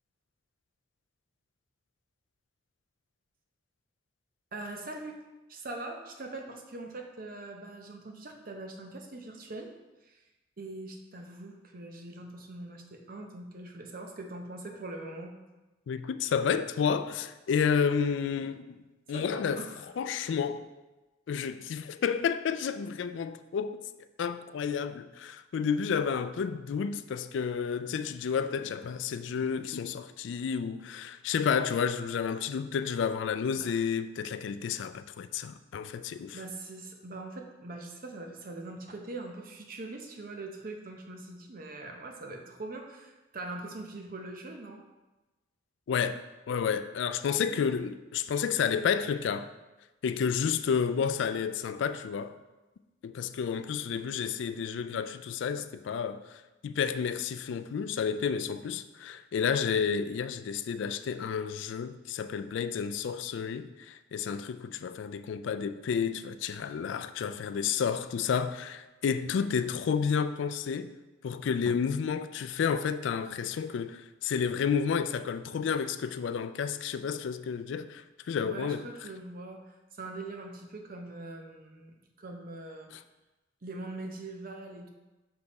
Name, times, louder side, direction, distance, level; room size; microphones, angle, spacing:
voice 1, 4.5-5.2 5.5-9.7 10.0-10.2 10.6-15.3 19.1-19.8 33.5-33.7 36.3-44.8 78.3-82.9 83.6-84.9, right 2 dB, 45° right, 0.7 m, -42 dB
voice 2, 15.9-18.8 19.1-19.6 20.0-20.7 21.3-36.4 45.9-46.2 46.5-49.5 50.0-52.4 53.0-70.9 71.2-78.9 82.9-83.0, left 6 dB, 65° left, 0.3 m, -31 dB
6.9 x 3.5 x 4.1 m
head